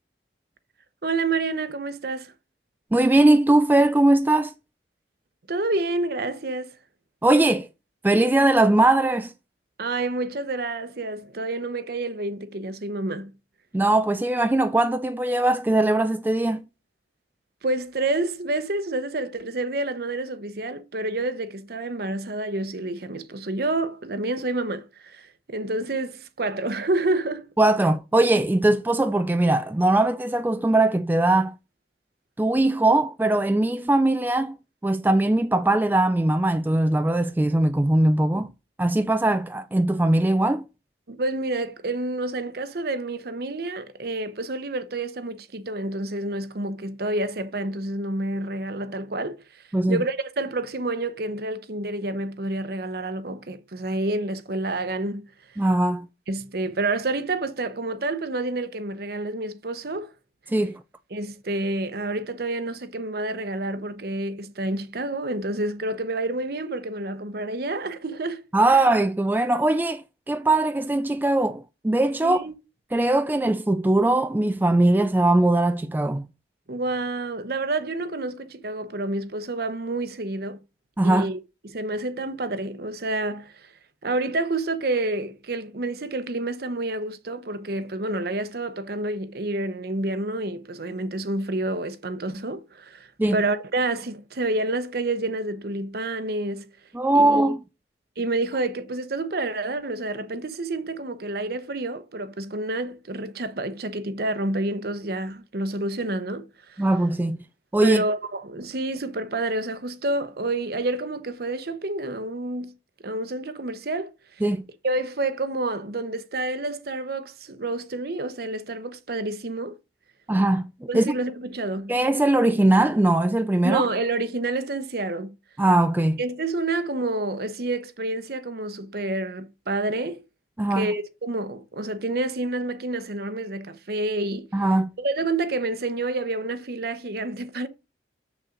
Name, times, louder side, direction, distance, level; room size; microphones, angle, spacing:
voice 1, 1.0-2.3 5.5-6.7 9.8-13.3 17.6-27.5 41.1-49.6 49.9-55.2 56.3-60.1 61.1-68.4 68.7-68.8 72.2-72.5 76.7-80.6 81.0-81.4 81.6-83.7 84.0-96.7 97.1-97.5 98.2-106.8 107.8-112.7 113.0-114.1 114.8-119.8 120.9-121.9 123.6-125.4 126.2-130.2 130.7-134.5 135.0-137.7, right 2 dB, 60° right, 0.8 m, -28 dB
voice 2, 2.9-4.5 7.2-7.7 8.0-9.3 13.7-16.6 27.6-31.5 32.4-34.5 34.8-38.5 38.8-40.6 49.7-50.0 55.6-56.1 60.5-60.8 68.5-72.5 72.9-76.3 81.0-81.3 93.2-93.4 96.9-97.6 106.8-107.4 107.7-108.0 114.4-114.6 120.3-121.1 121.9-123.8 125.6-126.2 130.6-130.9 134.5-134.9, right 2 dB, 10° right, 0.3 m, -20 dB
7.3 x 6.6 x 3.8 m
head